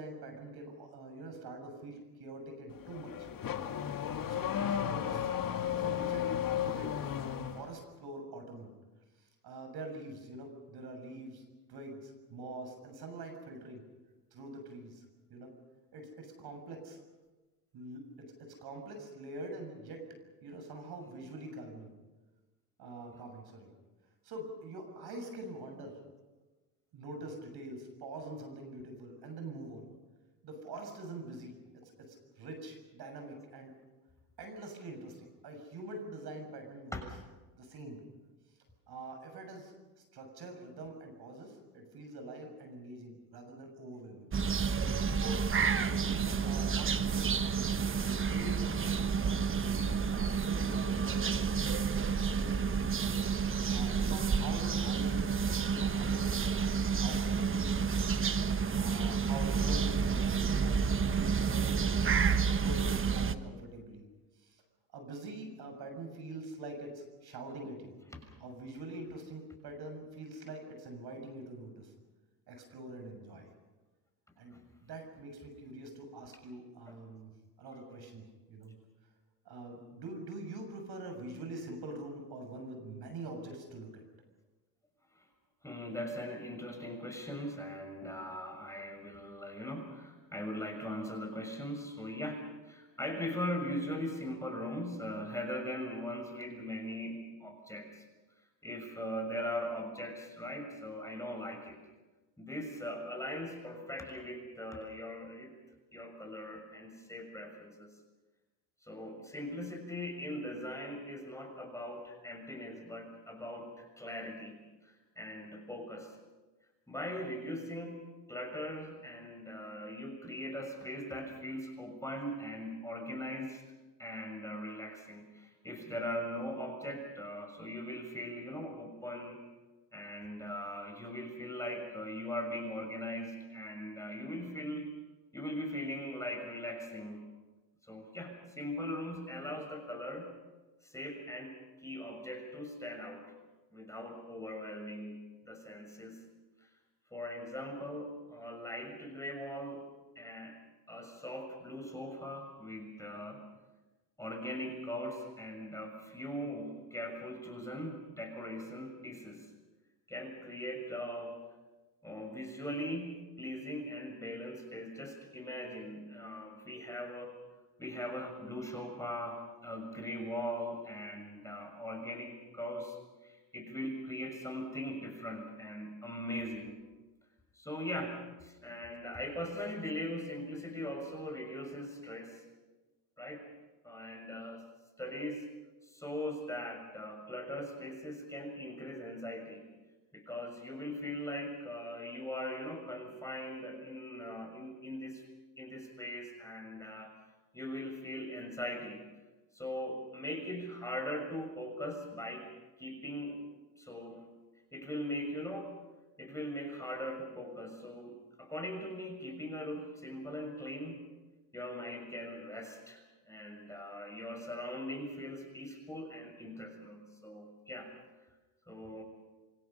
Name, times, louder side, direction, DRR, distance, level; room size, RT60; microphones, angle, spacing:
voice 1, 0.0-3.3 4.3-6.9 7.5-8.7 9.4-11.4 11.7-13.8 14.3-15.0 15.3-15.5 15.9-17.0 17.7-20.0 20.4-21.9 22.8-23.7 24.2-26.0 26.9-29.9 30.4-33.7 34.4-37.0 37.6-38.1 38.9-39.7 40.1-44.3 45.1-53.0 53.7-56.6 57.0-58.2 58.8-64.0 64.4-64.6 64.9-67.9 68.4-71.9 72.5-73.5 74.4-74.5 74.8-77.3 77.6-78.7 79.4-84.0, right 2 dB, 50° right, 5 dB, 6.9 m, -45 dB
Car / Accelerating revving vroom, 2.7-7.7, left 9 dB, 45° left, 2.1 m, -34 dB
sound 1, 44.3-63.4, right 6 dB, 25° right, 1.2 m, -30 dB
voice 2, 85.6-98.0 98.6-101.8 102.4-105.5 105.9-107.9 108.8-114.6 114.8-116.1 116.9-118.0 118.3-123.6 124.0-129.4 129.9-134.8 135.3-137.2 137.9-140.3 140.8-143.3 143.7-146.2 146.6-146.7 147.1-149.8 150.1-150.6 150.9-153.4 154.2-159.5 160.1-161.4 162.0-167.3 167.8-173.0 173.2-176.7 177.5-182.4 183.2-183.4 183.8-184.6 185.0-185.4 185.8-189.6 190.1-195.2 195.6-197.1 197.5-199.0 199.5-202.5 202.8-203.4 203.8-204.2 204.7-205.7 206.2-211.0 211.5-217.9 218.7-219.0, left 1 dB, 5° left, 3 dB, 6.3 m, -40 dB
27.0 x 25.0 x 5.6 m, 1.2 s
supercardioid pair, 80°, 48 cm